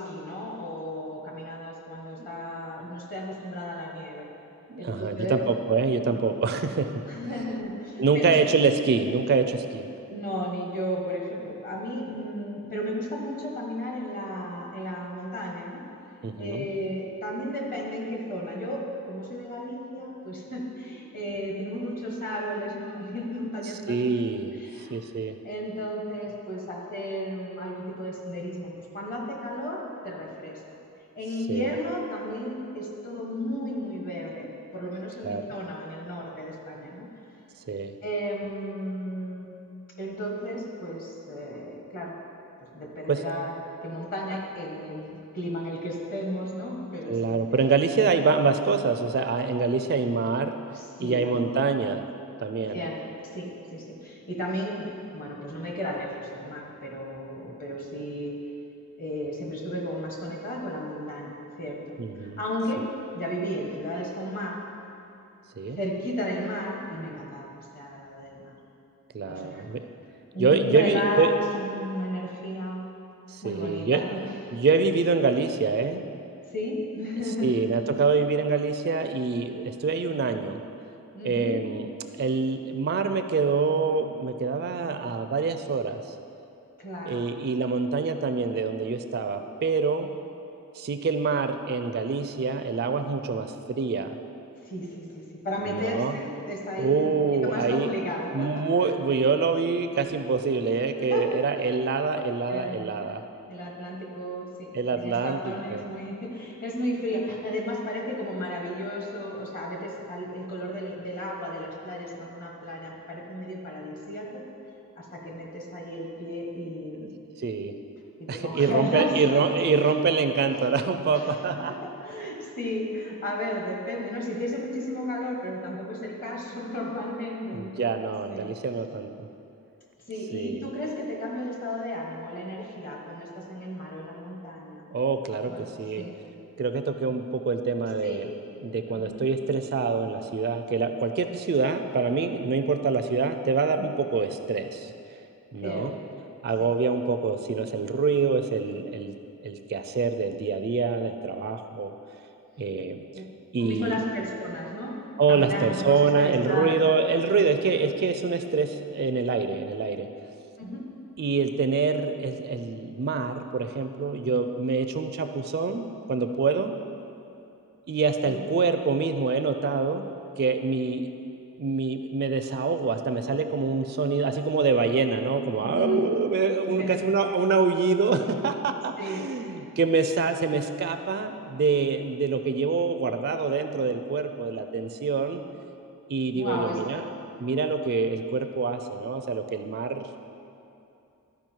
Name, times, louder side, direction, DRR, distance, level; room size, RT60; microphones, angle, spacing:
voice 1, 0.0-4.3 4.8-5.4 6.1-6.2 7.1-8.3 10.1-15.8 16.4-24.0 24.6-24.9 25.4-30.6 31.1-34.5 34.7-37.1 38.0-39.5 40.0-42.2 42.7-43.5 43.8-47.4 50.7-51.5 52.7-53.1 53.3-58.4 59.0-62.9 63.1-64.6 65.7-68.5 69.3-69.7 70.3-72.9 73.4-74.6 76.5-77.6 81.1-81.5 86.8-87.2 94.6-98.9 101.1-101.7 102.5-102.8 103.5-114.4 115.0-117.1 118.2-119.4 119.8-119.9 121.1-121.3 121.6-127.9 128.3-128.5 130.1-134.8 135.5-136.2 138.0-138.2 138.9-139.2 145.6-146.0 146.6-146.7 153.1-153.2 153.6-155.0 155.3-156.8 160.6-160.8 168.2-168.4 175.6-176.0 176.7-176.9 179.0-179.6 186.3-186.8, equal, 40° left, -1 dB, 1.5 m, -34 dB
voice 2, 4.7-7.0 8.0-9.9 16.2-16.7 23.9-24.6 24.9-25.3 31.5-31.8 35.2-35.4 37.7-37.9 43.1-43.2 47.1-50.5 51.0-52.0 52.4-52.8 62.0-62.4 65.6-65.8 69.1-69.9 70.4-71.3 73.3-74.0 74.5-76.0 77.4-80.6 81.2-81.9 82.2-86.0 87.0-90.1 90.8-94.1 95.7-96.2 96.8-97.9 98.3-103.2 104.7-105.8 116.9-117.1 117.4-117.7 118.3-121.7 127.5-129.1 130.3-130.6 134.9-135.5 135.8-136.1 136.6-138.3 138.6-144.9 145.5-145.9 146.4-149.1 149.4-151.9 152.6-153.0 153.5-154.0 155.2-160.1 161.2-166.7 167.9-170.0 170.4-171.1 171.6-185.4 186.1-187.0 187.4-190.0, right 4 dB, 45° right, 8 dB, 0.4 m, -25 dB
12.5 x 5.1 x 4.5 m, 2.7 s
head